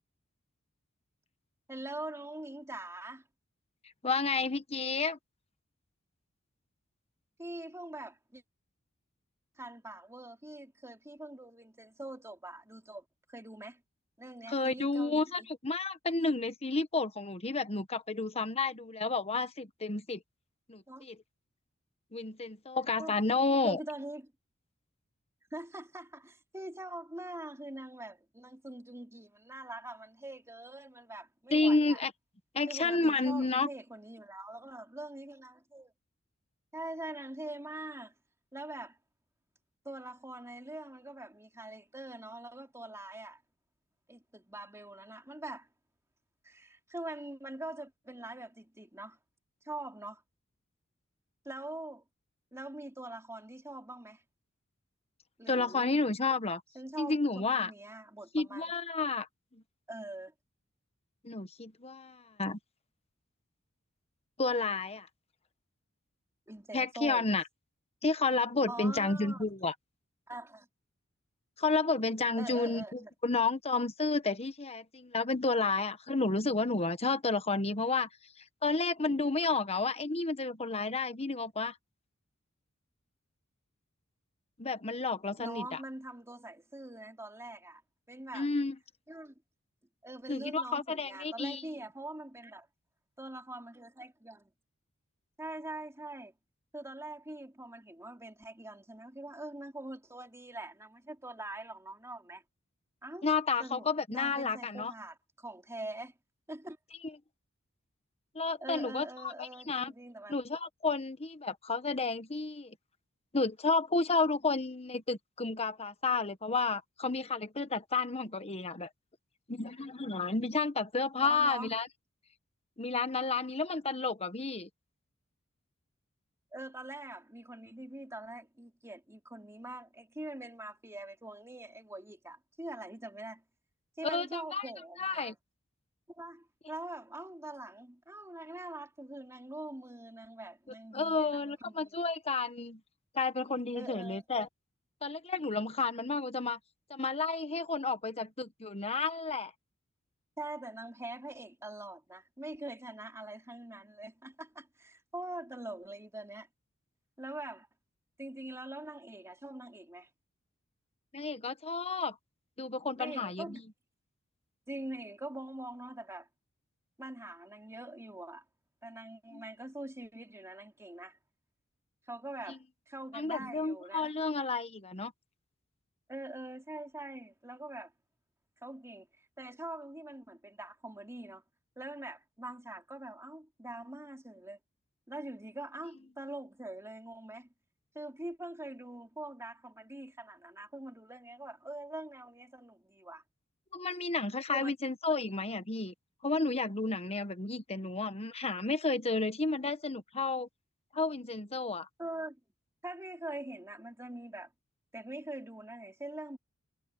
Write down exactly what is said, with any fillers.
Hello น้องนิ้งจ๋าว่าไงพี่กิฟต์พี่เพิ่งแบบคันปากเวอร์พี่เคยพี่เพิ่งดูวินเซนโซจบอะดูจบเคยดูไหมเรื่องเนี้ยซีเคยดูรีส์เกาหลีสนุกมากเป็นหนึ่งในซีรีส์โปรดของหนูที่แบบหนูกลับไปดูซ้ำได้ดูแล้วแบบว่าสิบเต็มสิบหนูเนาะติดวินเซนโซกาก็ซาโนคือตอนนี้พี่ชอบมากคือนางแบบนางซุงจุงกีมันน่ารักอะมันเท่เกินมันแบบไม่ไหวจริงอะแอคแอคคือปชั่นมันกติชอบอีเนาะพระเอกคนนี้อยู่แล้วแล้วก็แบบเรื่องนี้คือนางเท่ใช่ใช่นางเท่มากแล้วแบบตัวละครในเรื่องมันก็แบบมีคาแรคเตอร์เนาะแล้วก็ตัวร้ายอะไอ้ตึกบาเบลนั้นอะมันแบบ คือมันมันก็จะเป็นร้ายแบบจิตๆเนาะชอบเนาะแล้วแล้วมีตัวละครที่ชอบบ้างไหมหรือตัวละครที่หนูชอบเหรอฉันชจอบคนริงๆหนูว่าคนเนี้ยบทประมาณคิดว่าเออหนูคิดว่าตัวร้ายอะแท็กวินเซนโซคิยอนอะที่เขารับบทอ๋เป็นจางจุนฮูออะ อ่าเขารับบทเป็นจางเออเออจุนอูเออเออน้องจอมซื่อแต่ที่แท้จริงแล้วเป็นตัวร้ายอ่ะคือหนูรู้สึกว่าหนูอะชอบตัวละครนี้เพราะว่าตอนแรกมันดูไม่ออกอะว่าไอ้นี่มันจะเป็นคนร้ายได้พี่นึกออกปะแบบมันหลอกเราสเนาะนิทอ่ะมันทำตัวใส่ซื่อนะตอนแรกอ่ะเป็นแบอืบมเออเป็นหนูคิดว่ารุ่นน้องเขาแสฝึกงานตอนแรดงได้ดีกพี่อ่ะเพราะว่ามันเป็นแบบตัวละครมันคือแท็กยอน ใช่ใช่ใช่คือตอนแรกพี่พอมันเห็นว่ามันเป็นแท็กยอนใช่ไหมก็คิดว่าเออนางคงเป็นตัวดีแหละนางไม่ใช่ตัวร้ายหรอกน้องนึกออกไหมเอ้าหน้าตาเขาสรุปก็แบบน่ารันางเป็นไซกอ่ะเนาะโคพาธของแท้ จริงแล้วเออเออแต่หนูก็ชอบเออเออไอ้นี่นะจริงจริงแต่มันหนูชอบคนที่แบบเขาแสดงที่หนูชอบผู้เช่าทุกคนในตึกกึมกาพลาซ่าเลยเพราะว่าเขามีคาแรคเตอร์จัดจ้านของตัวเองอ่ะแบบ มีร้านอาหารมีช่างตัดเสื้อผ้าเนาะเนาะมีร้านมีร้านนั้นร้านนี้แล้วมันตลกอ่ะพี่เออตอนแรกอะมีคนนี้ที่พี่ตอนแรกอีเกลียดอีคนนี้มากไอ้ที่มันเป็นมาเฟียไปทวงหนี้ไอ้หัวหยิกอะชื่ออะไรที่จำไม่ได้ที่เออมันชอบจำได้โผล่อจำได้อกมาใช่ปะแล้วแบบเอ้าตอนหลังเอ้านางน่ารักก็คือนางร่วมมือนางแบบนางเออดีอะนางแล้วก็มาทำ ช่วยกันกลายเป็นคนดีเออเฉยเลยแต่เออตอนแรกๆหนูรำคาญมันมากว่าจะมาจะมาไล่ให้คนออกไปจากตึกอยู่นั่นแหละใช่แต่นางแพ้พระเอกตลอดนะไม่เคยชนะอะไรทั้งนั้นเลยโคตรตลกเลยอีตัวเนี้ยแล้วแบบจริงๆแล้วแล้วนางเอกอะชอบนางเอกไหมนางเอกก็ชอบดูเป็นคนปัญนางเอกก็หาเยอะดีจริงนางเอกก็บ้องมองเนาะแต่แบบปัญหานางเยอะอยู่อะแต่นางนางก็สู้ชีวิตอยู่นะนางเก่งนะเขาก็แบบจริงเข้ากันได้ทั้งแบบเรื่องพ่ออยู่นะเรื่องอะไรอีกอะเนาะเออเออใช่ใช่แล้วก็แบบเขาเก่งแต่ชอบตรงที่มันเหมือนเป็นดาร์คคอมเมดี้เนาะแล้วมันแบบบางฉากก็แบบเอ้าดราม่าเฉยเลยแล้วอยู่ดีก็เอ้าตลกเฉยเลยงงไหมคือพี่เพิ่งเคยดูพวกดาร์คคอมเมดี้ขนาดนั้นนะเพิ่งมาดูเรื่องนี้ก็แบบเออเรื่องแนวนี้สนุกดีว่ะมันมีหนังคล้ายๆวินเซนโซอีกไหมอ่ะพี่เพราะว่าหนูอยากดูหนังแนวแบบนี้อีกแต่หนูอ่ะหาไม่เคยเจอเลยที่มันได้สนุกเท่าเท่าวินเซนโซอ่ะเออถ้าพี่เคยเห็นอะมันจะมีแบบแต่ไม่เคยดูนะอย่างเช่นเรื่อง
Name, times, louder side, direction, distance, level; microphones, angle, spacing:
voice 1, 1.7-3.2 7.4-8.4 9.6-13.8 14.2-15.5 20.9-21.1 23.0-23.2 23.6-24.3 25.5-32.0 32.7-35.9 36.7-38.1 38.5-39.0 39.8-43.4 44.1-45.7 46.4-49.2 49.6-50.2 51.4-52.0 52.5-54.2 55.4-56.0 56.7-58.7 59.9-60.3 66.5-67.2 68.7-69.4 70.3-70.7 72.4-73.1 85.4-87.8 88.1-88.5 89.1-89.4 90.0-92.7 93.2-94.5 95.4-96.3 96.7-102.4 103.0-103.2 103.6-106.1 106.5-106.8 108.6-110.4 121.2-121.7 126.5-133.4 134.0-135.3 136.1-141.9 143.7-144.2 150.4-156.5 157.2-157.7 158.2-160.1 163.0-163.6 164.7-166.3 167.0-168.4 168.8-171.2 172.1-172.6 172.9-174.1 176.1-177.9 178.6-179.1 179.4-181.4 181.8-184.6 185.1-187.5 187.9-193.2 194.5-194.7 202.0-202.4 202.8-204.5 204.9-206.4, right 1 dB, 15° right, 3.2 m, -44 dB
voice 2, 4.0-5.2 14.5-20.2 20.7-21.2 22.1-23.8 31.5-32.1 32.5-33.7 55.5-56.6 57.0-57.7 58.3-59.6 61.2-62.6 64.4-65.1 66.7-67.4 68.0-69.7 71.6-78.1 78.6-81.8 84.6-85.8 88.3-88.8 90.3-91.7 103.2-104.9 108.3-109.9 110.3-112.8 113.3-118.9 119.5-121.9 122.8-124.7 134.0-134.7 135.0-135.3 140.9-142.8 143.1-144.5 145.0-146.6 146.9-149.5 161.1-162.2 162.6-163.6 169.3-169.4 172.5-172.6 173.1-175.1 193.7-195.9 196.2-200.5 200.9-201.9, left 3 dB, 30° left, 1.2 m, -31 dB
head